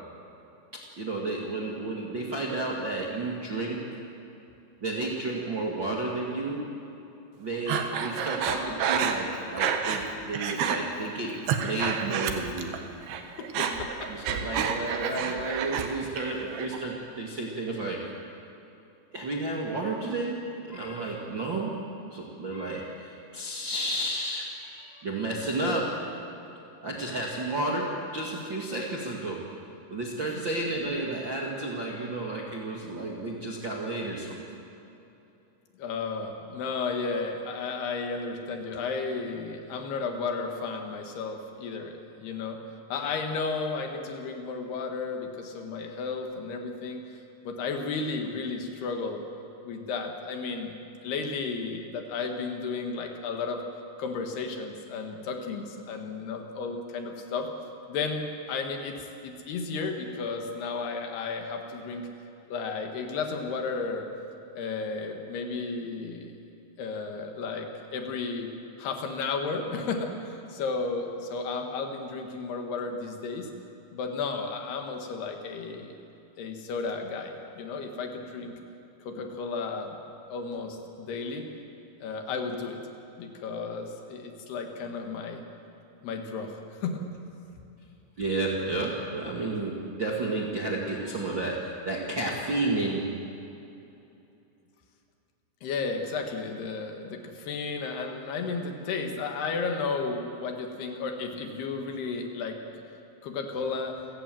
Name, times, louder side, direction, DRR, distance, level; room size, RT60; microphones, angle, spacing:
voice 1, 0.7-3.8 4.8-6.6 7.4-12.7 14.1-18.0 19.1-20.4 20.6-21.8 22.1-25.9 26.8-29.4 29.9-34.3 88.2-93.0, right 2 dB, 40° right, -3 dB, 1.7 m, -32 dB
Breathing, 7.7-10.1 10.3-10.8 11.2-12.8 13.0-15.9 16.2-16.8, right 7 dB, 70° right, 3.2 m, -29 dB
voice 2, 13.4-14.1 25.5-25.8 35.8-42.6 42.9-47.2 47.4-49.2 49.7-50.7 51.0-53.6 54.0-57.5 57.9-62.1 62.5-64.1 64.6-66.3 66.8-68.5 68.8-73.5 73.9-75.9 76.4-78.5 79.0-80.0 80.3-81.5 82.0-82.8 83.2-85.4 86.0-87.0 95.6-102.6 103.2-104.0, left 4 dB, 70° left, 4 dB, 3.6 m, -33 dB
28.5 x 17.0 x 7.6 m, 2.8 s
omnidirectional pair, 5.1 m